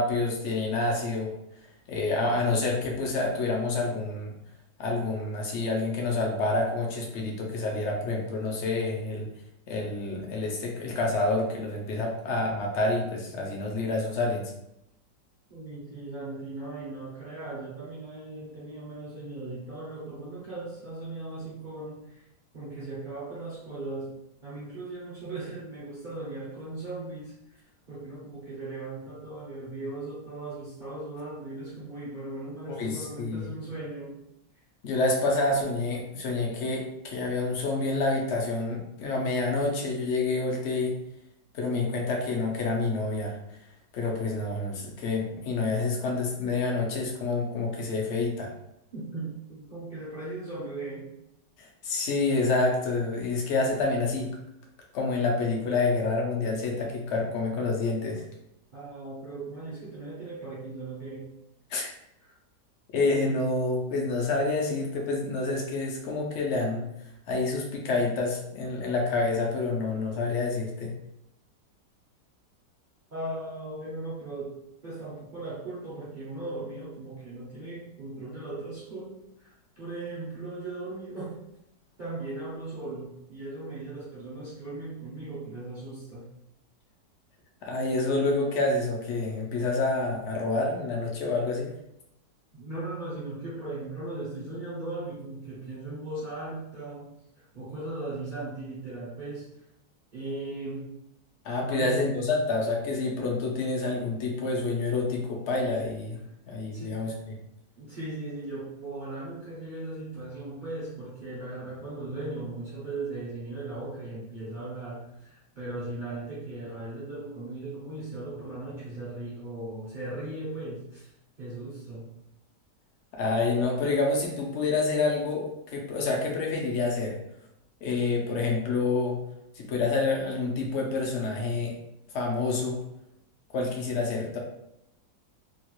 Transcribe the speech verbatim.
rápidos, tienen ácido, eh, a, a no ser que pues tuviéramos algún, algún así, alguien que nos salvara como Chespirito, que saliera, por ejemplo, no sé, el, el, el, este, el cazador que los empieza a matar y pues así nos libra de esos aliens. Y sí, Santi, no, y no creas, yo también he tenido menos sueños así todo loco. ¿Vos nunca has, has soñado así con, con que se acaban pues, las cosas? A mí inclusive muchas veces me gusta soñar con zombies, porque uno como que se levanta todo nervioso, todo asustado, sudando, y uno es como, uy, bueno, menos mal esto Uy, solamente es sí. un sueño. Yo la vez pasada soñé, soñé que, que había un zombie en la habitación a medianoche. Yo llegué, volteé, pero me di cuenta que no, que era mi novia. Pero pues no, no sé qué. Mi novia es cuando es medianoche, es como, como que se ve feíta. Como que se parece un zombie. Sí, exacto. Y es que hace también así, como en la película de Guerra Mundial Z, que come con los dientes. Ah, pero man, es que tu novia tiene Parkinson, ¿o qué? Eh, no, pues no sabría decirte, pues no sé, es que es como que le dan ahí sus picaditas en, en la cabeza, pero no, no sabría decirte. Ah, bueno, no, pero pues tampoco la culpo porque uno dormido como que no tiene control de las otras cosas. Por ejemplo, yo he dormido, también hablo solo y eso me dicen las personas que duermen conmigo que les asusta. Ah, ¿y eso luego qué haces? ¿O que empiezas a, a robar en la noche o algo así? No, no, no, sino que por ejemplo, no sé, estoy soñando algo y como que pienso en voz alta o cosas así, Santi, literal, pues, eh, Ah, pues ya se nos alta, o sea que si pronto tienes algún tipo de sueño erótico, paila, y ahí digamos que... sí, sí, sí, yo ojalá nunca llegue a esa situación, pues, porque la verdad cuando sueño muchas veces se desinhibe la boca y empieza a hablar, pero si la gente que a veces duerme conmigo dice como, uy, estoy hablando por la noche y se ríe, o se ríe, pues, qué susto. Ay, no, pero digamos si tú pudieras hacer algo, que, o sea, ¿qué preferirías hacer? Eh, por ejemplo, si pudieras ser algún tipo de personaje famoso, ¿cuál quisiera ser?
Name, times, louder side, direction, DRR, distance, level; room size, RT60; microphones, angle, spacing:
voice 1, 0.0-1.3 1.9-4.3 4.8-9.3 9.7-14.5 32.7-33.5 34.8-41.0 41.5-43.4 43.9-48.5 51.6-54.4 54.9-58.2 61.7-61.9 62.9-66.9 67.3-70.9 87.6-91.7 101.4-106.2 106.5-107.4 123.1-127.2 127.8-129.2 129.5-131.8 132.1-132.8 133.5-134.4, left 3 dB, 65° left, 0 dB, 0.7 m, -28 dB
voice 2, 15.5-22.2 22.5-27.6 27.9-34.2 35.9-36.1 48.9-51.1 58.7-61.3 62.2-62.3 73.1-74.6 74.8-81.4 82.0-86.3 89.6-89.7 92.5-99.5 100.1-100.9 101.6-102.2 106.7-107.0 107.8-121.1 121.4-122.2, right 2 dB, 75° right, -8 dB, 0.4 m, -38 dB
2.9 x 2.3 x 2.9 m, 0.82 s
omnidirectional pair, 1.8 m